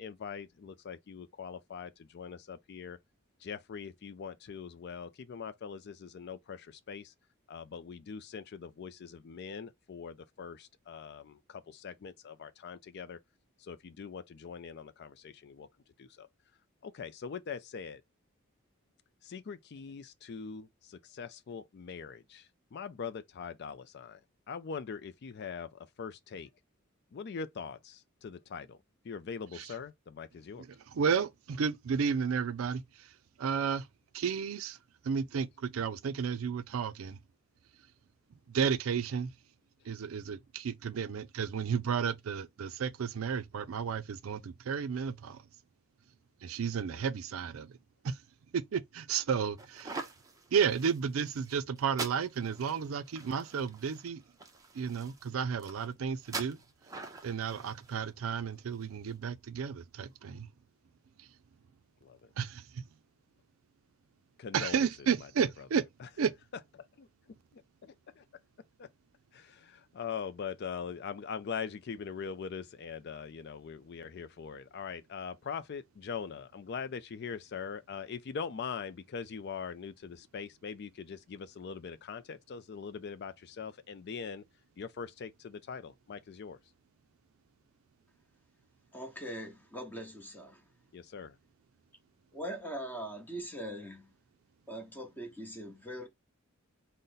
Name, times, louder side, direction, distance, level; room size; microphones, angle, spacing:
voice 1, 0.0-3.0 3.4-7.1 7.5-13.2 13.6-15.7 16.0-16.3 16.8-18.0 19.2-24.2 24.5-26.5 27.1-28.8 29.0-30.7 40.9-41.0 46.9-47.2 62.0-62.3 64.4-66.3 66.7-66.8 67.3-68.2 68.8-68.9 69.3-84.4 84.8-86.6 90.9-91.4, left 6 dB, 50° left, 0.4 m, -42 dB
voice 2, 30.9-32.8 33.4-33.9 34.1-34.8 35.0-37.2 38.5-39.3 39.9-45.4 46.4-47.8 48.0-48.2 48.5-50.0 50.5-54.2 54.7-56.6 57.2-60.5 62.4-62.8 64.5-65.8 66.2-66.3, right 6 dB, 75° right, 0.4 m, -32 dB
sound 1, 49.6-59.1, right 3 dB, 15° right, 0.6 m, -45 dB
voice 3, 88.9-90.6 92.3-94.1 94.7-96.1, right 1 dB, 10° left, 1.0 m, -41 dB
3.9 x 2.1 x 3.8 m
head